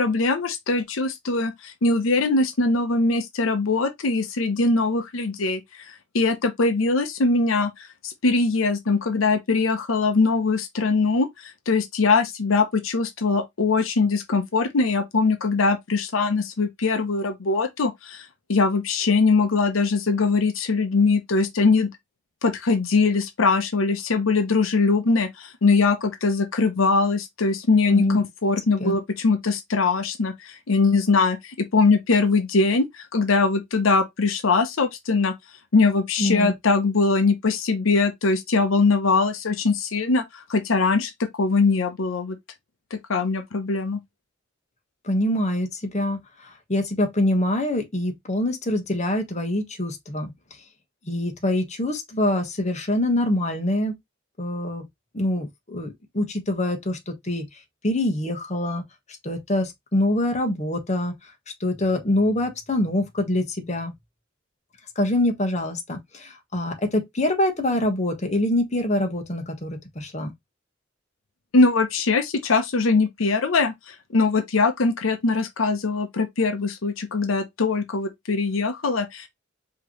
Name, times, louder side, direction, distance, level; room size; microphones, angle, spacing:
voice 1, 0.0-5.6 6.1-7.7 8.0-21.9 22.4-35.3 35.7-42.4 42.9-44.0 71.5-79.3, left 3 dB, 90° left, 0.7 m, -22 dB
voice 2, 36.2-36.5 45.0-50.3 51.1-53.9 54.4-54.9 55.1-57.5 57.8-58.8 59.2-61.1 61.6-63.9 65.0-70.3, left 1 dB, 35° left, 1.2 m, -25 dB
4.9 x 3.0 x 2.9 m
head